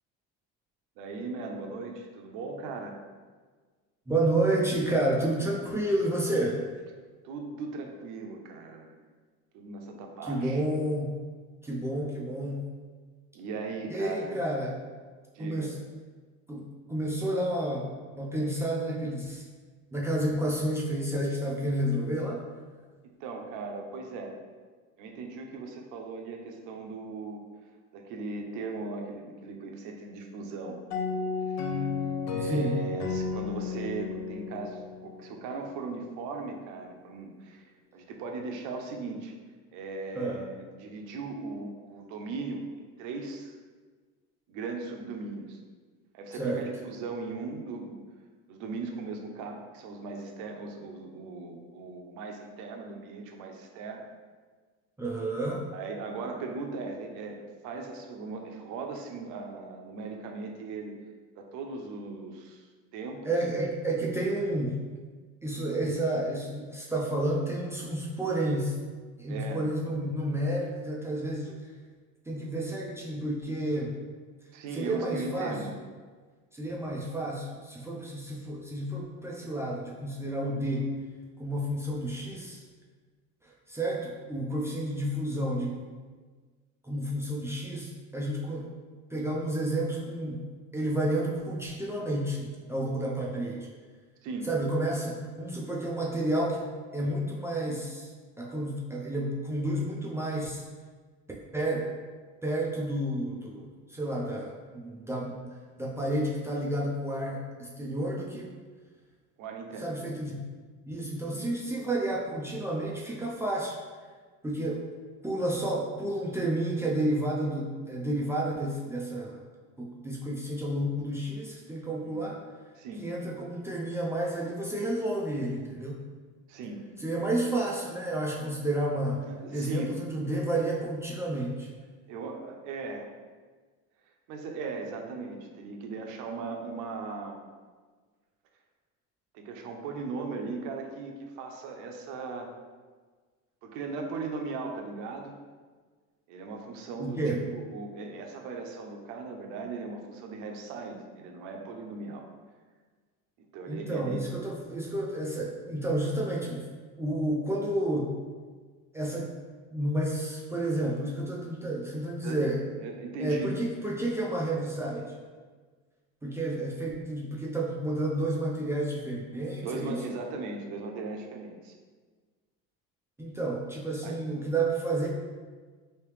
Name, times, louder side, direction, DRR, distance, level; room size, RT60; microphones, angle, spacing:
voice 1, 1.0-3.0 7.2-8.9 9.5-10.6 13.3-14.3 15.3-15.7 23.2-24.4 25.0-27.4 27.9-30.8 31.5-31.9 32.3-37.6 37.9-39.3 39.7-43.5 44.5-45.6 46.1-48.0 48.5-54.1 55.7-60.9 61.4-62.7 62.9-63.3 69.3-69.7 74.5-75.7 94.2-94.5 109.4-110.0 111.3-111.5 122.0-122.3 122.7-123.0 126.5-126.8 129.2-130.0 132.1-133.1 134.3-137.5 139.3-142.5 143.6-145.3 146.3-147.2 147.5-152.3 153.5-154.2 162.2-162.5 162.8-163.6 169.6-171.7 174.0-174.2, right 4 dB, 70° right, 3 dB, 0.6 m, -38 dB
voice 2, 4.1-6.6 10.3-11.2 11.6-12.6 13.9-14.8 15.4-15.8 16.5-16.6 16.9-17.9 18.2-19.4 19.9-22.4 32.4-32.8 40.2-40.4 46.4-46.6 55.0-55.6 63.2-64.8 65.4-68.7 69.2-71.6 72.3-73.9 74.7-75.6 76.5-80.9 81.4-82.6 83.4-85.9 86.8-88.7 89.1-90.5 90.7-93.7 94.4-96.7 96.9-98.1 98.4-100.6 101.5-101.9 102.4-105.4 105.8-108.5 109.8-110.5 110.9-113.7 114.4-114.9 115.2-119.4 119.8-122.4 123.0-126.0 127.0-129.2 129.5-131.7 147.0-147.4 153.7-156.7 157.0-158.1 158.9-159.3 159.7-162.6 163.2-165.1 166.2-170.0 173.2-175.1, right 1 dB, 10° right, -4 dB, 0.4 m, -30 dB
sound 1, 30.9-35.5, left 4 dB, 60° left, 0.6 m, -33 dB
3.1 x 2.8 x 3.2 m, 1.5 s
cardioid pair, 120°, 31 cm